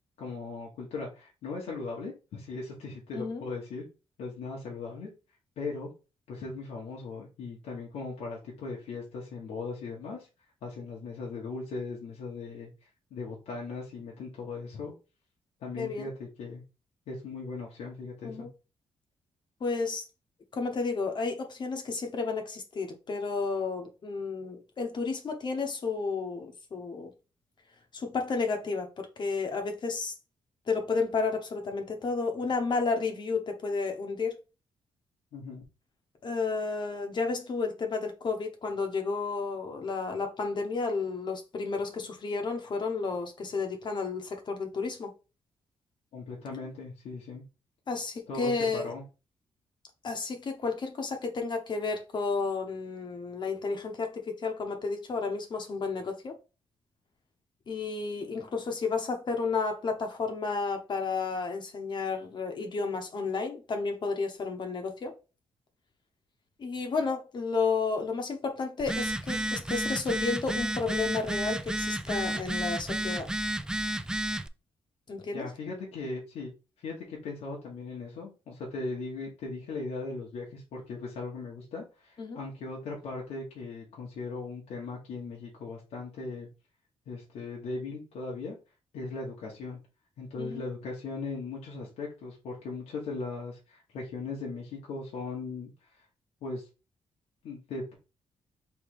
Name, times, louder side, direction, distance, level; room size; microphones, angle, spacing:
voice 1, 0.2-3.8 4.2-5.1 5.6-5.9 6.3-10.3 10.6-14.9 15.6-16.6 17.1-18.5 35.3-35.6 46.1-47.4 48.3-49.0 75.3-76.5 76.8-86.5 87.1-88.6 88.9-89.8 90.2-96.1 96.4-96.7 97.4-97.9, left 3 dB, 90° left, 1.3 m, -38 dB
voice 2, 3.1-3.4 15.8-16.1 18.2-18.5 19.6-20.0 20.5-27.1 27.9-30.1 30.7-34.4 36.2-45.1 47.9-48.9 50.0-56.3 57.7-65.1 66.6-73.3 75.1-75.5 82.2-82.4 90.4-90.6, left 4 dB, 45° left, 1.0 m, -32 dB
Telephone, 68.8-74.5, right 1 dB, 5° right, 0.3 m, -32 dB
3.5 x 3.2 x 4.7 m
cardioid pair, 100°, 10 cm